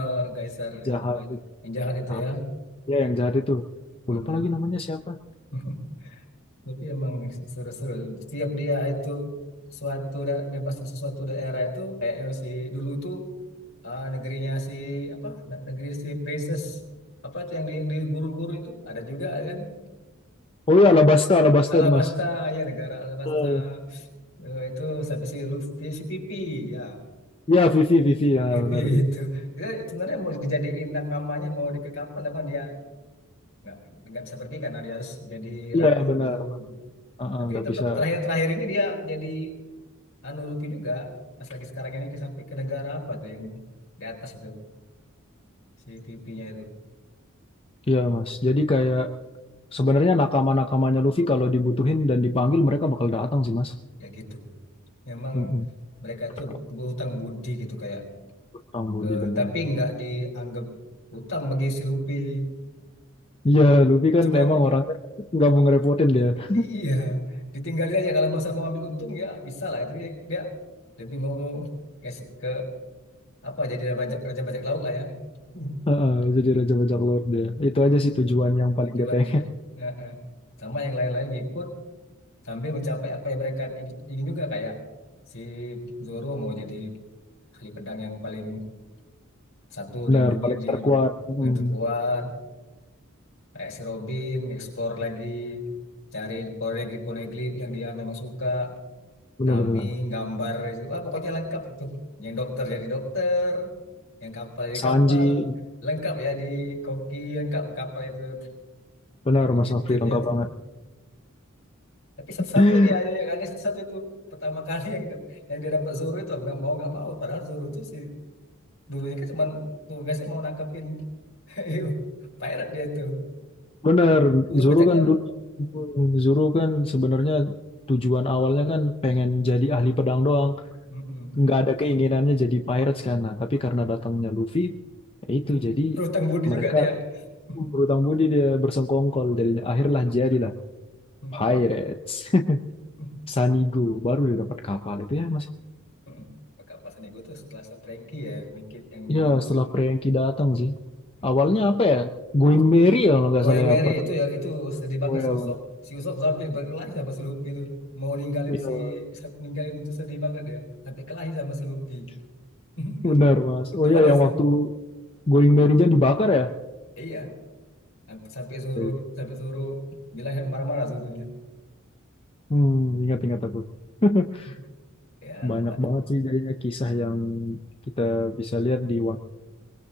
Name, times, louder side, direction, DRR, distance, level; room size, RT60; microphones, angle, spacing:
voice 1, 0.0-1.3 1.6-2.5 4.1-4.5 5.5-6.2 6.6-9.3 9.7-13.3 13.8-16.8 17.2-19.7 21.7-24.1 24.4-27.0 28.5-32.7 33.6-36.7 37.4-39.6 40.2-43.6 44.0-44.6 45.9-46.7 54.0-54.5 55.1-55.5 56.0-58.1 59.0-60.7 61.1-62.5 63.5-63.7 64.2-64.6 66.3-70.5 71.0-71.7 72.0-72.7 73.4-75.1 75.5-75.8 77.9-78.0 78.2-78.4 78.8-79.5 79.8-80.2 80.6-81.8 82.4-84.8 85.3-87.0 87.5-88.6 89.7-90.9 91.4-92.3 93.5-95.7 96.1-98.8 99.4-103.8 104.2-105.4 105.8-108.5 109.5-110.3 112.2-118.2 118.9-121.0 121.5-122.0 122.4-123.2 124.5-125.1 130.9-131.4 135.4-137.0 137.5-137.7 141.2-141.5 143.0-143.2 146.1-146.3 146.7-149.6 151.2-151.5 153.4-155.6 155.8-162.1 162.8-163.4 163.8-164.3 167.0-167.3 168.1-169.8 170.1-171.3 175.2-175.9, left 1 dB, 65° left, 0 dB, 4.2 m, -30 dB
voice 2, 0.8-1.4 2.1-2.2 2.9-3.6 4.1-5.2 20.7-22.0 23.3-23.6 27.5-28.8 35.7-36.4 37.2-38.0 47.9-49.1 49.7-53.7 55.3-55.7 58.7-59.5 63.4-64.8 65.3-66.6 75.9-79.4 90.1-91.8 99.4-99.9 104.7-105.5 109.3-110.5 112.6-112.9 123.8-125.2 125.6-127.5 127.9-130.5 131.4-134.7 135.3-136.0 136.5-136.9 137.6-140.5 141.3-142.6 143.3-145.5 149.1-150.7 151.2-153.8 155.1-155.6 158.5-159.0 163.0-164.7 165.3-166.5 168.8-168.9 172.5-173.6 174.0-174.5 175.4-177.6 178.0-179.2, left 2 dB, 25° left, 6 dB, 0.6 m, -21 dB
23.5 x 21.5 x 2.8 m, 1.2 s
head